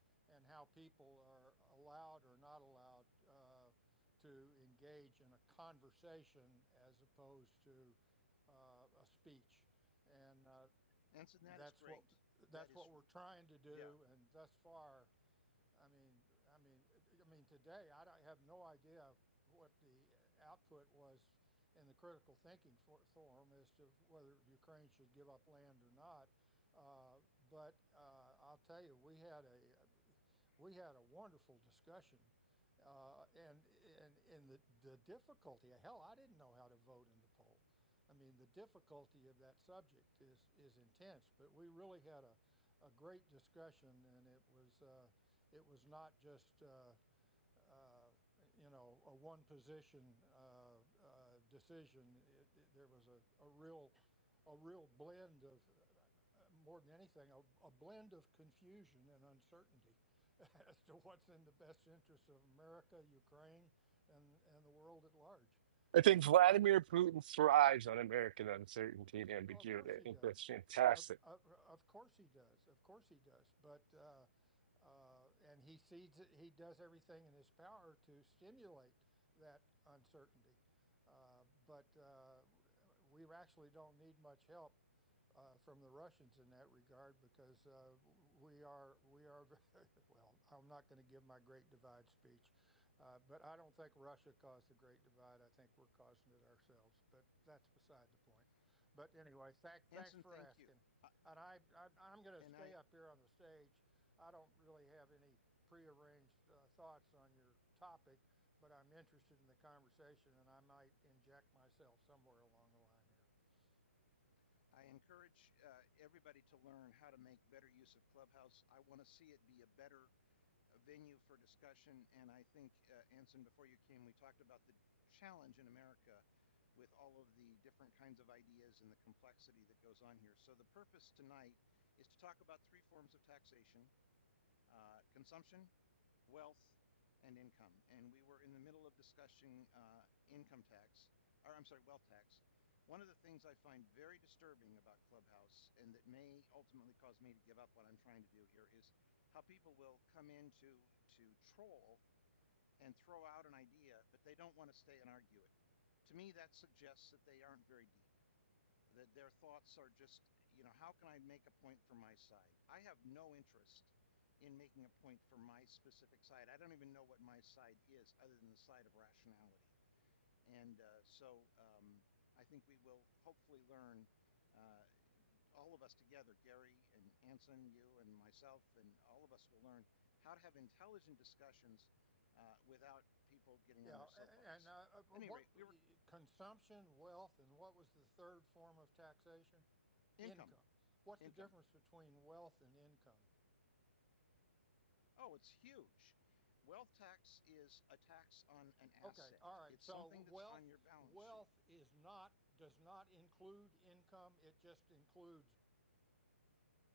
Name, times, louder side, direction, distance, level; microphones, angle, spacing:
voice 1, 0.3-3.7 4.2-8.0 8.5-9.7 10.1-10.7 11.5-12.1 12.4-15.1 15.7-19.2 19.5-21.4 21.7-32.3 32.8-47.0 47.6-54.1 54.5-65.5 69.5-70.4 70.8-80.6 81.1-84.8 85.3-100.8 101.2-105.4 105.7-108.2 108.6-113.2 113.5-113.7 183.8-185.4 185.7-185.8 186.1-189.6 190.2-190.4 191.1-191.6 191.9-193.3 199.0-200.6 201.0-205.6, right 1 dB, ahead, 3.2 m, -63 dB
voice 2, 11.1-12.0 12.5-12.9 13.7-13.9 30.5-30.6 98.5-98.6 99.9-100.7 101.0-101.1 102.4-102.7 114.5-120.4 120.7-124.8 125.1-133.9 134.7-135.7 136.3-136.7 137.2-141.1 141.4-152.0 152.8-155.5 156.0-158.1 158.9-160.2 160.5-163.8 164.4-169.7 169.9-172.0 172.3-174.1 174.5-179.8 180.2-184.3 184.6-184.7 185.1-185.7 190.2-190.5 191.2-191.5 195.2-199.4 199.7-201.4, left 13 dB, 40° left, 5.1 m, -63 dB
voice 3, 65.9-71.0, right 13 dB, 40° right, 0.3 m, -33 dB
hypercardioid pair, 145°, 8 cm